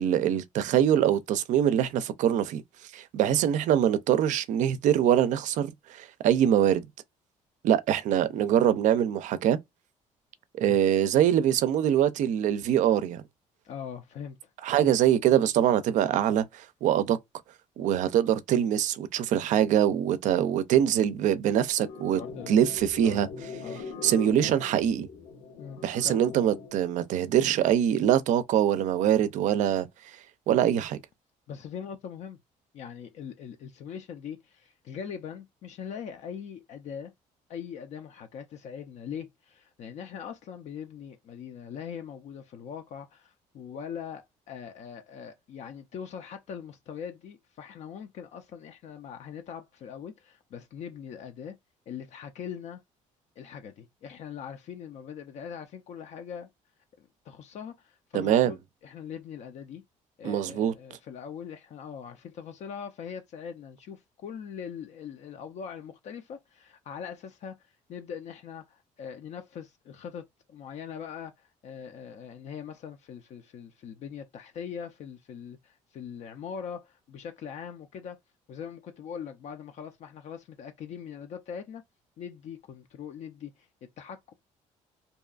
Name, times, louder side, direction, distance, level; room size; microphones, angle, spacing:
voice 1, 0.0-2.6 2.9-6.8 7.6-9.6 10.6-13.2 14.6-17.2 17.8-22.2 22.5-23.3 24.0-25.1 25.8-29.9 30.5-31.0 58.1-58.5 60.2-60.7, right 10 dB, 65° right, 0.4 m, -24 dB
voice 2, 13.6-14.5 14.8-14.9 22.1-22.6 23.0-23.2 23.6-23.8 25.6-26.2 31.5-32.4 32.7-37.1 37.5-51.5 51.9-52.8 53.4-56.5 57.0-59.8 60.2-78.2 78.5-81.8 82.2-83.7 84.0-84.3, left 7 dB, 60° left, 0.4 m, -41 dB
sound 1, 21.8-26.8, left 4 dB, 90° left, 0.9 m, -41 dB
2.7 x 2.3 x 2.3 m
cardioid pair, 125°, 13 cm